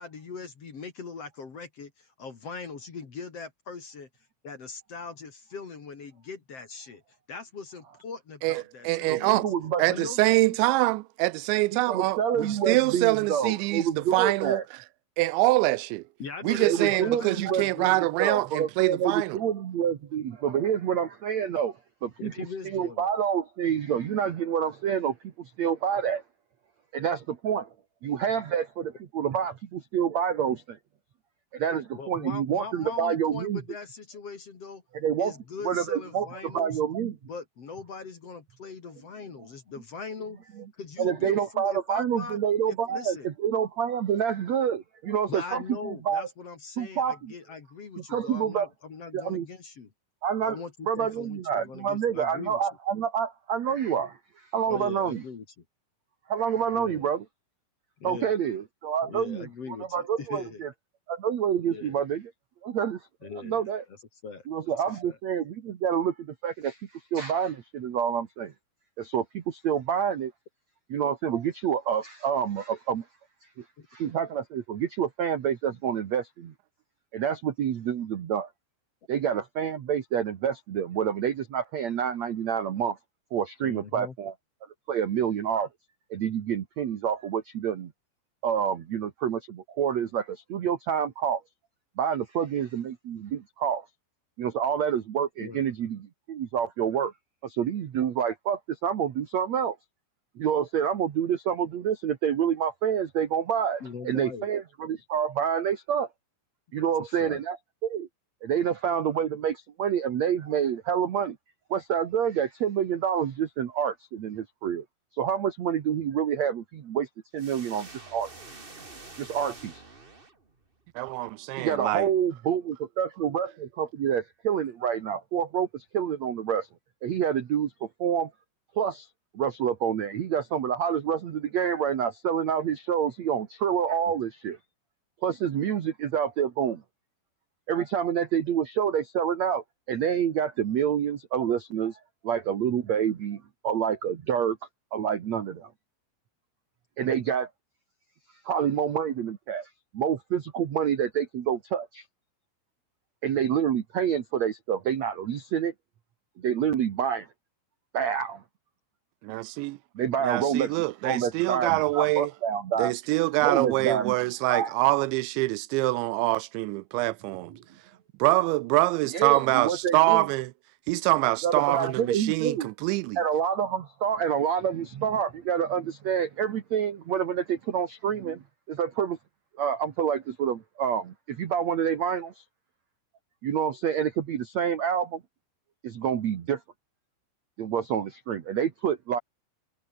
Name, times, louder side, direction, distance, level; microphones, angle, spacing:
voice 1, 0.0-4.1 4.4-7.0 7.3-9.5 9.9-10.2 16.2-18.1 22.2-23.1 31.9-34.8 35.2-36.8 37.3-40.4 40.8-42.4 42.7-43.3 45.3-49.9 50.4-52.6 54.7-55.4 56.6-57.0 58.0-58.3 59.0-60.6 61.6-61.9 63.2-63.6 64.2-64.5 65.0-65.2 73.8-73.9 83.6-84.1 95.4-95.6 103.8-104.5 106.8-107.4 174.6-174.7, left 5 dB, 40° left, 2.9 m, -40 dB
voice 2, 8.4-9.5 9.8-14.6 15.2-16.0 16.4-19.4 121.0-122.1 159.2-159.8 160.2-162.3 162.8-167.5 168.2-170.5 170.9-173.2, right 21 dB, 85° right, 2.8 m, -25 dB
voice 3, 9.1-9.9 11.7-14.6 16.7-26.2 26.9-27.7 28.0-30.8 31.5-33.6 34.9-35.3 35.6-37.2 41.0-46.2 46.8-47.3 48.0-48.7 49.1-49.5 50.2-50.6 50.9-55.2 56.3-57.2 58.0-59.5 59.8-60.7 61.1-62.2 62.6-63.1 63.4-63.8 64.5-68.5 69.0-70.3 70.9-73.0 73.6-73.7 73.9-76.5 77.1-78.5 79.1-83.0 83.3-84.3 84.9-85.7 86.1-87.9 88.4-91.4 92.0-93.9 94.4-97.1 97.4-99.8 100.4-106.1 106.7-107.6 107.8-108.1 108.4-111.4 111.7-114.8 115.1-118.3 119.2-119.8 121.6-126.7 127.0-128.3 128.8-129.1 129.3-134.6 135.2-136.8 137.7-144.6 144.9-145.7 147.0-147.5 148.5-152.0 153.2-155.7 156.4-157.3 157.9-158.4 159.9-160.7 161.0-162.9 163.4-164.2 164.5-164.7 169.1-170.3 171.4-172.7 173.2-179.2 179.6-182.4 183.4-185.2 185.8-186.6 187.6-189.2, right 8 dB, 65° right, 1.8 m, -28 dB
sound 1, 117.4-120.7, right 3 dB, 35° right, 0.9 m, -47 dB
omnidirectional pair, 5.3 m